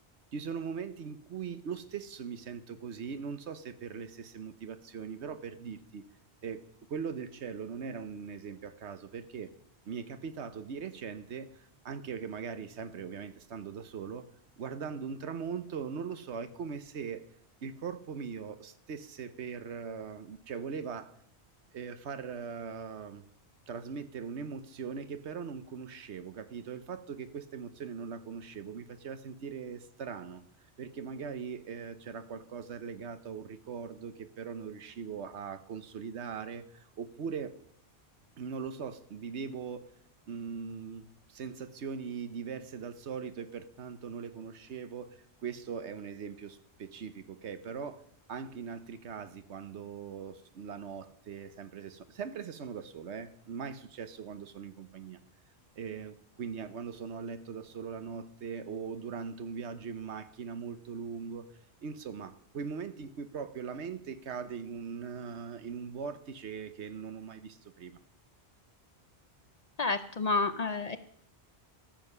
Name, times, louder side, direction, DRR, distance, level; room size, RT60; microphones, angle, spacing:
voice 1, 0.3-6.0 6.4-9.5 9.9-14.3 14.6-17.3 17.6-21.1 21.7-23.3 23.7-30.4 30.8-37.5 38.4-39.9 40.3-48.0 48.3-55.2 55.8-61.5 61.8-68.0, right 6 dB, 85° right, 11 dB, 1.2 m, -40 dB
voice 2, 69.8-71.0, left 3 dB, 45° left, 11 dB, 0.6 m, -29 dB
14.5 x 7.3 x 5.5 m, 0.70 s
omnidirectional pair, 1.1 m